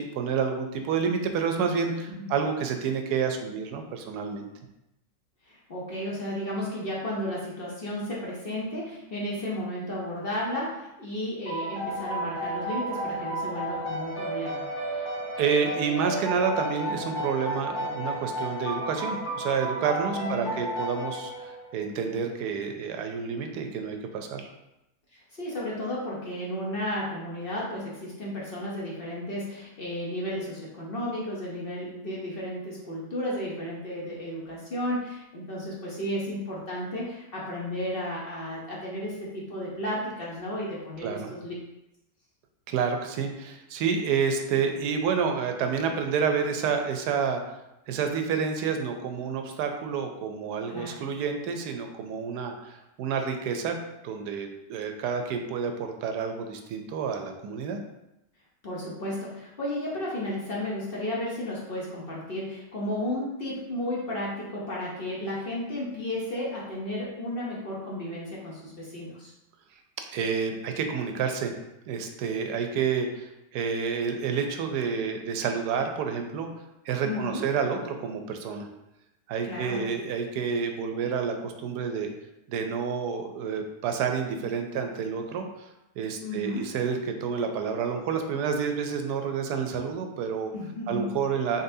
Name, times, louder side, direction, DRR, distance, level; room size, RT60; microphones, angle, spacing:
voice 1, 0.0-4.5 14.9-15.1 15.4-24.5 41.0-41.3 42.7-47.6 47.9-53.7 54.0-57.8 70.1-71.5 71.9-76.5 76.8-78.7 79.3-82.1 82.5-85.7 86.0-90.5 90.9-91.6, right 6 dB, 85° right, 5 dB, 1.1 m, -29 dB
voice 2, 5.5-14.7 20.2-20.6 25.1-41.5 50.7-51.0 58.6-69.3 77.0-77.5 79.4-79.9 86.2-86.7 90.5-91.2, left 1 dB, 45° left, -5 dB, 0.8 m, -33 dB
sound 1, 11.5-21.8, right 1 dB, 85° left, 1.8 m, -32 dB
4.0 x 3.9 x 2.6 m, 0.91 s
omnidirectional pair, 1.7 m